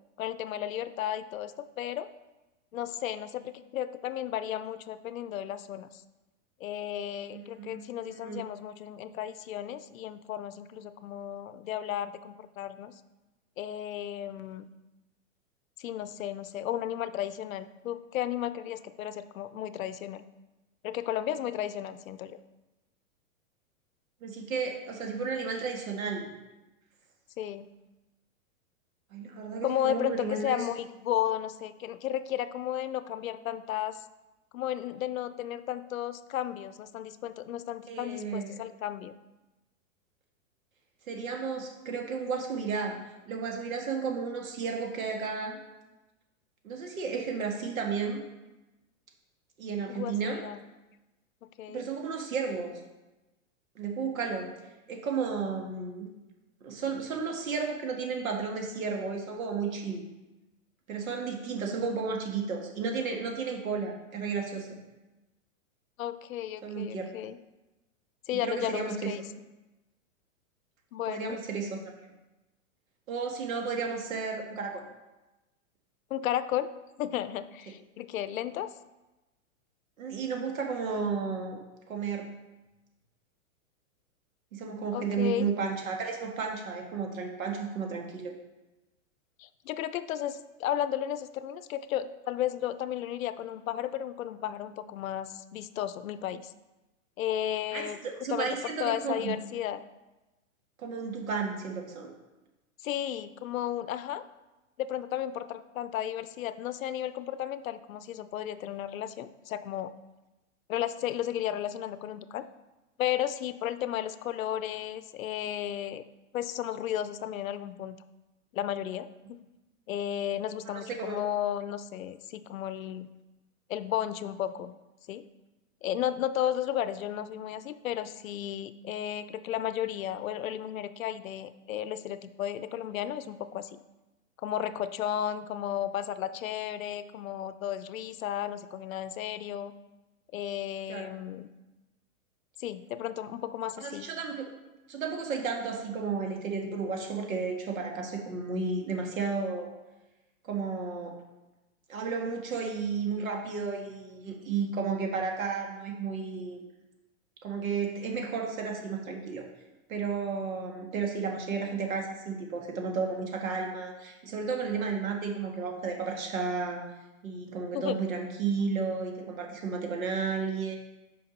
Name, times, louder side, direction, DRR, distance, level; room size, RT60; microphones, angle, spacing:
voice 1, 0.2-2.1 2.7-6.0 6.6-12.9 13.6-14.7 15.8-20.2 20.8-22.4 27.4-27.7 29.6-34.0 34.5-39.2 49.9-50.6 51.6-51.8 66.0-67.4 68.3-69.2 70.9-71.4 76.1-76.7 77.0-78.7 84.9-85.5 89.4-96.5 97.2-98.0 98.3-98.5 98.8-99.8 102.8-104.2 104.8-109.9 110.7-112.4 113.0-116.0 116.3-118.0 118.5-119.4 119.9-123.1 123.7-124.7 125.1-125.2 125.8-133.8 134.4-139.7 140.3-141.5 142.6-144.1 167.7-168.0, left 11 dB, 80° left, 13 dB, 0.6 m, -34 dB
voice 2, 7.3-8.4 24.2-26.3 29.1-30.7 37.9-38.5 41.1-43.0 43.3-45.6 46.6-48.2 49.6-50.4 51.7-52.7 53.8-54.5 54.9-56.1 56.6-60.0 60.9-64.8 66.6-67.1 68.3-69.1 71.1-71.8 73.1-74.8 80.0-81.6 81.9-82.3 84.5-88.3 97.7-99.3 100.8-102.1 120.7-121.2 140.9-141.1 143.8-144.4 144.9-149.7 150.4-151.2 151.9-156.7 157.4-159.4 159.9-166.8 167.2-170.7, right 5 dB, 85° right, 2 dB, 1.7 m, -33 dB
5.7 x 5.2 x 5.2 m, 1.1 s
supercardioid pair, 165°, 40 cm